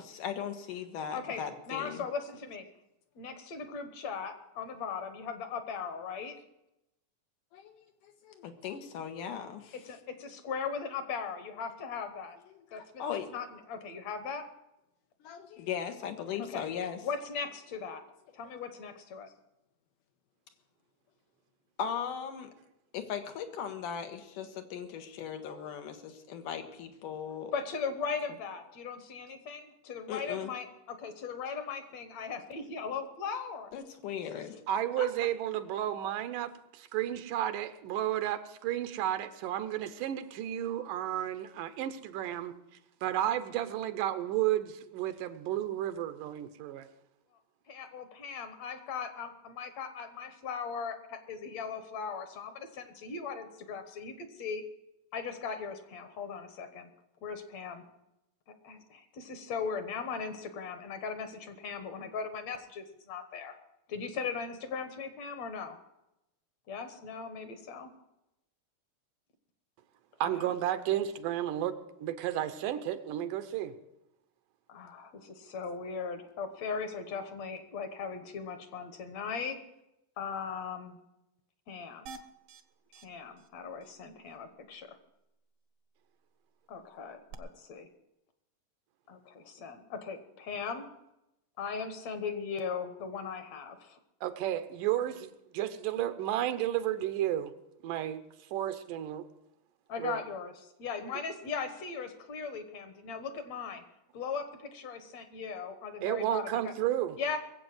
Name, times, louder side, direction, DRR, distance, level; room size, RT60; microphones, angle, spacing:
voice 1, 0.0-2.0 7.5-7.8 8.0-9.7 12.7-13.3 15.2-17.0 18.4-18.5 21.8-22.5 22.9-27.5 30.1-30.5 33.7-34.5, left 8 dB, 85° left, 6 dB, 3.0 m, -38 dB
voice 2, 1.1-2.7 3.2-6.4 9.8-12.4 12.7-14.4 16.5-16.7 17.0-18.0 18.3-19.3 27.5-33.7 35.0-35.1 47.7-54.6 55.1-56.9 57.2-57.8 58.6-63.5 63.9-65.8 66.7-67.9 70.2-70.5 74.7-79.6 80.2-81.0 81.7-82.1 83.0-85.0 86.7-87.9 89.1-90.9 91.6-94.0 99.9-103.8 104.1-106.7 107.2-107.4, left 5 dB, 60° left, 9 dB, 2.4 m, -38 dB
voice 3, 34.7-42.6 43.0-46.9 70.2-73.8 94.2-97.5 97.8-98.2 98.5-99.3 100.0-100.2 106.0-107.2, right 12 dB, 85° right, 11 dB, 2.5 m, -32 dB
sound 1, 82.1-82.6 82.9-83.1 83.4-83.5 83.8-83.9 87.3-87.4, right 5 dB, 65° right, 1.4 m, -46 dB
21.0 x 8.0 x 7.9 m, 0.90 s
omnidirectional pair, 3.6 m